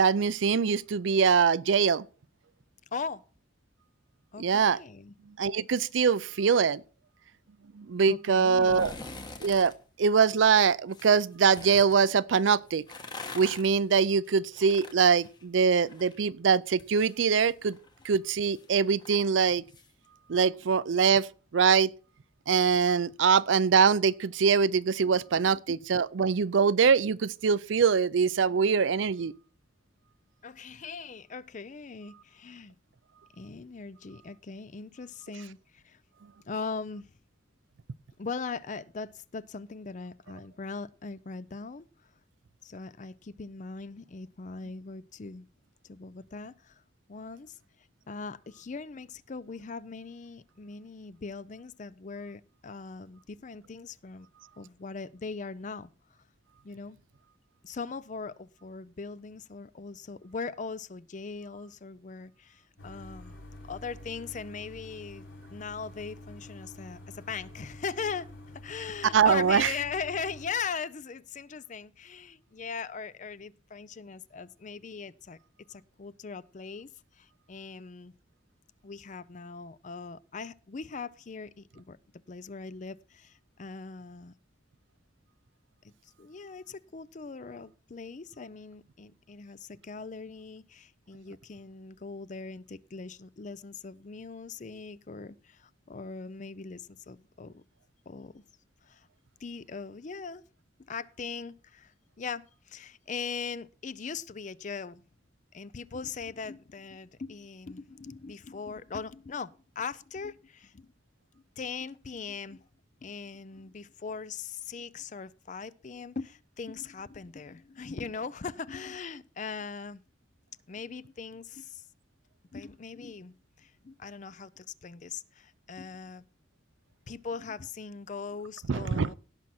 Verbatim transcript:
that museum used to be a jail. Oh, Yeah, okay. and you could still feel it Okay. because yeah, it was like because that jail was a panoptic, which means that you could see like the the people that security there could could see everything like like from left, right, and up and down. They could see everything because it was panoptic. So when you go there, you could still feel it. It's a weird energy. Okay. Okay. Energy. Okay. Interesting. Um. Well, I, I that's that's something that I I write I write down, so I, I keep in mind if I go to to Bogota once. Uh, here in Mexico, we have many many buildings that were um, different things from of what I, they are now. You know, some of our of our buildings are also were also jails or were um, other things, and maybe now they function as a as a bank. Or Oh, maybe yeah, it's it's interesting. Yeah, or or it function as as maybe it's a it's a cultural place. um we have now uh I we have here i- where the place where I live. uh it's Yeah, it's a cultural place. I mean, it, it has a gallery, and you can go there and take lesson, lessons of music, or or maybe lessons of of, of the uh, yeah, acting. Yeah, and it used to be a jail, and people say that that um, before, oh no no after ten p m and before six or five p m, things happen there, you know? uh, maybe things, may- maybe, I don't know how to explain this. Uh, People have seen ghosts, or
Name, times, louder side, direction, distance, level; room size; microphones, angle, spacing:
voice 1, 0.0-2.1 4.4-4.8 5.3-6.8 7.7-8.9 9.4-9.7 10.0-12.8 13.3-17.8 18.0-19.6 20.3-21.9 22.5-29.3 69.1-69.7 128.7-129.1, right 6 dB, 80° right, 0.5 m, -23 dB
voice 2, 2.9-3.2 4.3-5.1 8.1-8.9 25.7-25.8 30.4-32.8 33.3-36.0 36.5-37.1 38.2-41.8 42.6-45.5 45.8-46.8 47.1-47.6 48.1-54.3 54.6-55.9 56.6-57.0 57.6-63.4 63.7-68.3 68.5-75.4 75.7-76.9 77.2-78.1 78.8-84.3 86.2-97.6 98.1-98.4 98.9-99.1 99.4-100.4 100.9-105.0 105.5-110.9 111.6-112.6 113.0-120.0 120.7-121.8 122.5-126.3 127.1-129.2, left 5 dB, 40° left, 0.5 m, -40 dB
sound 1, 8.5-9.7 10.9-12.0 12.7-16.2 16.5-19.9 20.2-20.3, left 3 dB, 25° left, 1.2 m, -45 dB
sound 2, 62.8-70.5, left 1 dB, 80° left, 3.4 m, -48 dB
17.0 x 6.1 x 4.3 m
head